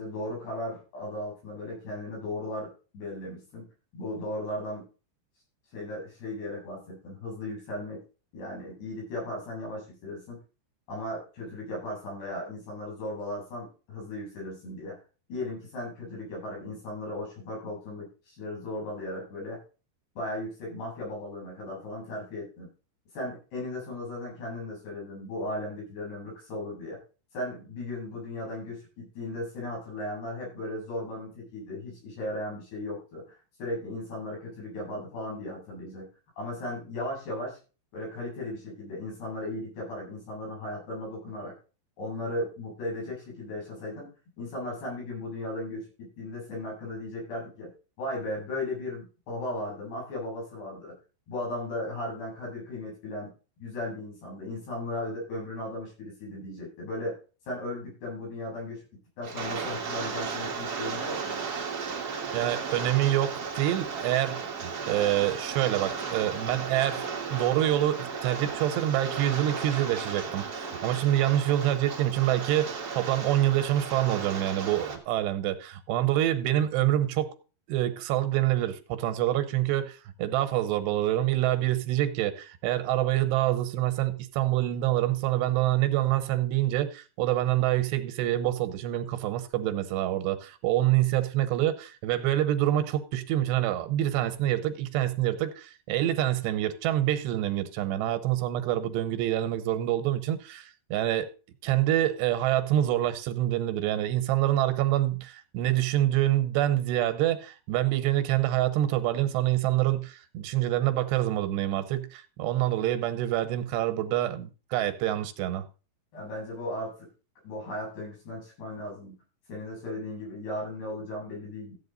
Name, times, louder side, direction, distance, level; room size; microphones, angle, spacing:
voice 1, 0.0-4.9 5.7-8.0 8.3-10.4 10.9-15.0 15.3-19.6 20.2-22.7 23.1-27.0 27.3-36.1 36.4-37.6 37.9-41.5 42.0-44.1 44.4-47.7 48.0-51.0 51.3-53.3 53.6-57.2 57.5-61.4 116.1-117.1 117.4-119.2 119.5-121.7, left 1 dB, 75° left, 9.9 m, -36 dB
Rain, 59.2-75.0, right 5 dB, 65° right, 0.9 m, -35 dB
voice 2, 62.3-77.3 77.7-101.3 101.6-115.7, right 13 dB, 90° right, 3.1 m, -26 dB
14.5 x 8.7 x 4.0 m
omnidirectional pair, 4.7 m